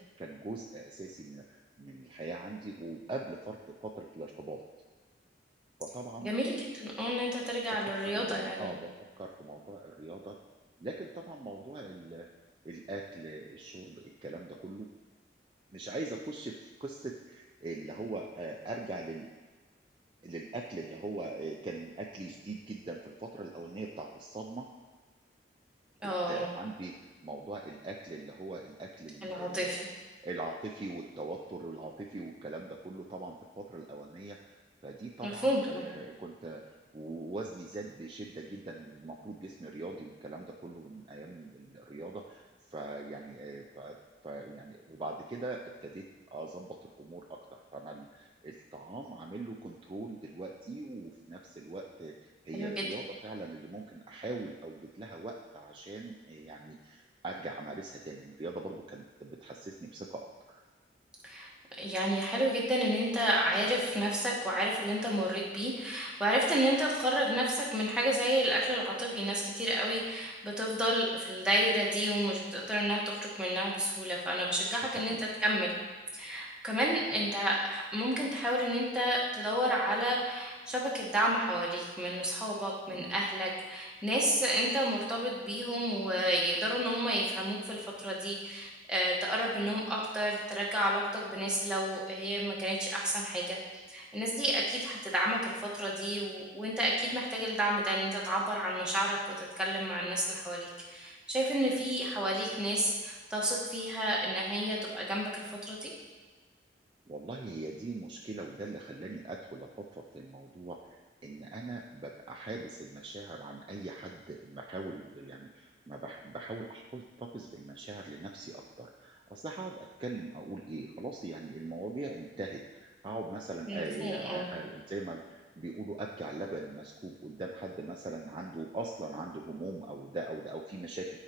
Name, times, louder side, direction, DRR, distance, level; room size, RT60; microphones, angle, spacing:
voice 1, 0.2-4.6 5.8-6.3 7.7-10.4 10.8-12.3 12.6-14.9 15.7-19.3 20.2-24.7 26.0-29.8 30.2-44.0 44.2-60.6 74.9-75.3 82.9-83.1 107.1-131.2, right 2 dB, 25° right, 0 dB, 0.4 m, -42 dB
voice 2, 6.2-8.7 26.0-26.5 29.2-29.9 35.2-35.8 52.5-52.8 61.2-61.5 61.8-75.2 75.4-75.8 76.1-93.6 93.9-105.9 123.7-124.5, equal, 5° right, -4 dB, 1.2 m, -31 dB
11.5 x 4.9 x 2.9 m, 1.3 s
head